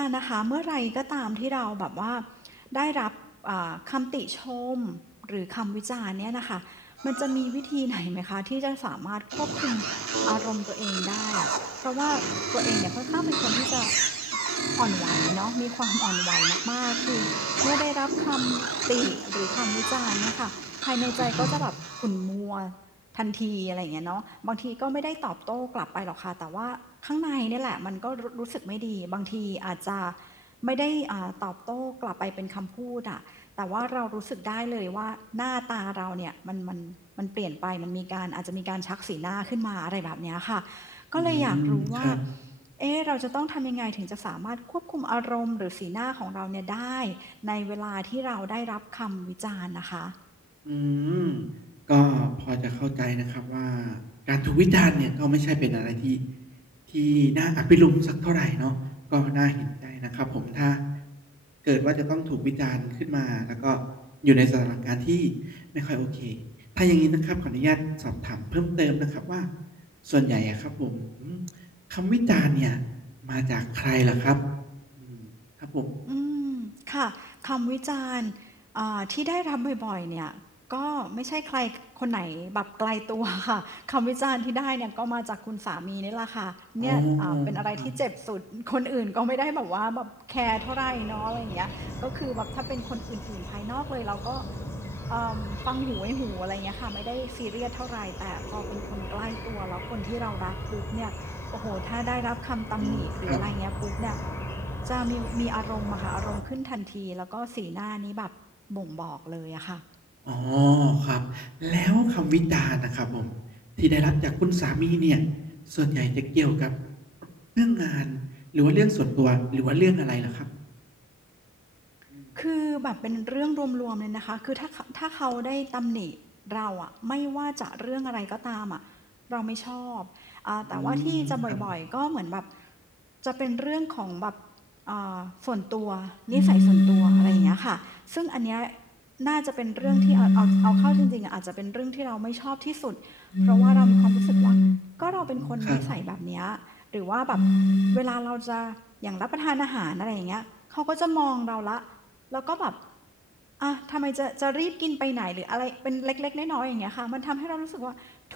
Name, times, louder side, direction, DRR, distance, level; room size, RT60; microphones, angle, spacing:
voice 1, 0.0-3.1 3.4-5.0 5.3-12.2 12.5-13.9 14.8-18.6 18.9-21.7 22.0-22.7 23.1-26.8 27.0-42.5 42.8-50.2 76.0-80.3 80.7-94.6 95.1-104.3 104.8-108.3 108.7-109.8 122.4-126.1 126.5-129.0 129.3-132.7 133.2-134.3 134.9-138.7 139.2-144.7 145.0-147.4 147.9-148.8 149.0-152.0 152.3-152.7 153.6-158.3, right 1 dB, 15° right, 10 dB, 0.9 m, -31 dB
sound 1, 7.0-7.8 9.3-22.3, right 5 dB, 75° right, 3.3 m, -29 dB
voice 2, 41.1-42.2 50.6-51.4 51.9-54.0 54.3-56.2 56.9-58.7 59.1-60.8 61.6-63.8 64.2-66.4 66.8-69.5 70.0-71.4 71.9-72.8 73.2-74.4 75.0-75.3 75.7-75.9 86.8-87.9 102.8-103.4 110.3-113.4 113.8-115.2 115.7-116.7 117.6-118.2 118.5-120.4 122.1-122.3 130.7-131.6 145.4-145.8, right 1 dB, 45° right, 6 dB, 3.1 m, -24 dB
sound 2, 90.3-106.4, equal, 10° left, 3.4 m, -36 dB
sound 3, 136.3-137.7 139.8-141.2 143.3-144.9 147.3-148.0, left 2 dB, 55° left, 1.1 m, -19 dB
28.0 x 17.0 x 9.9 m, 0.94 s
head